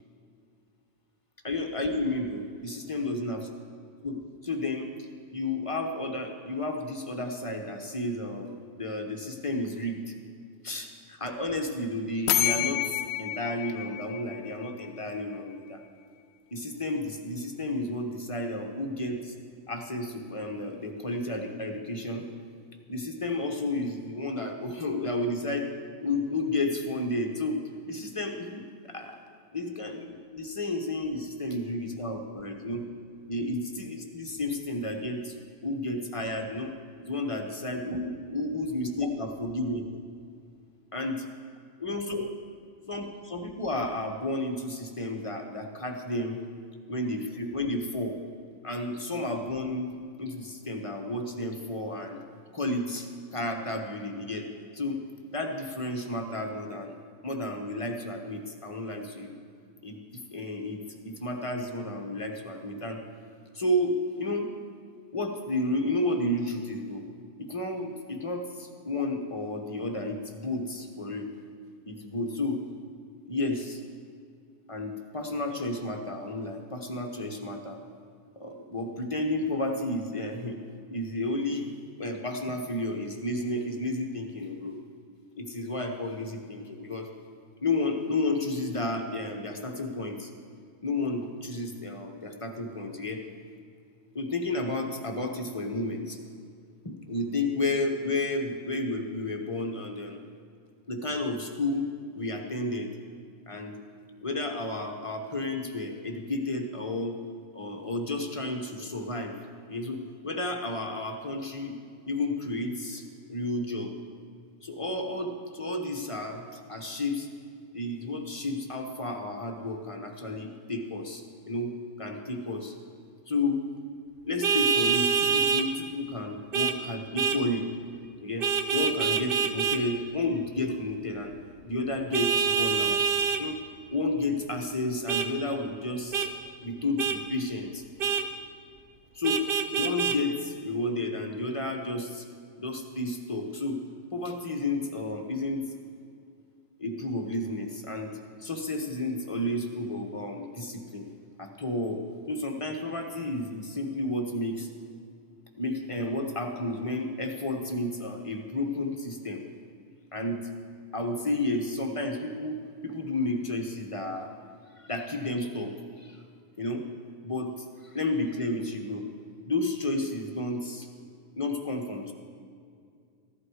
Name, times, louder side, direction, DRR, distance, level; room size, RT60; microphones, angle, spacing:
voice 1, 1.4-3.4 4.0-4.2 4.4-10.1 10.6-15.8 16.5-19.3 19.7-22.2 22.9-25.7 26.0-27.6 27.9-29.2 29.5-32.9 33.3-35.3 35.6-36.7 37.0-39.9 40.9-41.2 41.8-42.3 42.9-46.4 46.9-48.2 48.6-52.2 52.5-54.5 54.7-55.0 55.3-57.0 57.2-59.3 59.8-63.0 63.5-64.5 65.1-67.0 67.4-71.3 71.9-72.6 73.3-73.8 74.7-77.8 78.4-80.6 80.9-81.7 82.0-84.8 85.4-87.1 87.6-90.3 90.8-93.2 94.1-96.2 96.8-100.2 100.9-101.8 102.1-102.9 103.5-103.8 104.2-107.2 107.5-109.4 109.7-111.7 112.1-113.0 113.3-113.9 114.6-117.3 117.7-122.8 123.3-123.6 124.2-127.7 128.2-131.3 131.6-133.6 133.9-136.3 136.6-137.8 139.1-139.4 139.7-142.3 142.6-143.8 144.1-145.6 146.8-151.1 151.4-154.7 155.6-159.5 160.1-160.5 160.9-162.6 162.8-164.3 164.8-166.2 166.6-166.9 167.2-169.0 169.5-170.9 171.4-172.1, left 2 dB, 30° left, 3 dB, 1.0 m, -32 dB
sound 1, 12.3-15.0, left 13 dB, 70° left, 0.8 m, -29 dB
Vehicle horn car horn honking, 124.4-125.7 126.5-126.8 127.2-127.4 128.4-129.8 132.1-133.4 135.1-135.3 136.1-136.3 137.0-137.2 138.0-138.2 139.2-140.2, right 6 dB, 55° right, 0.8 m, -25 dB
14.5 x 11.0 x 4.8 m, 2.2 s
omnidirectional pair, 1.2 m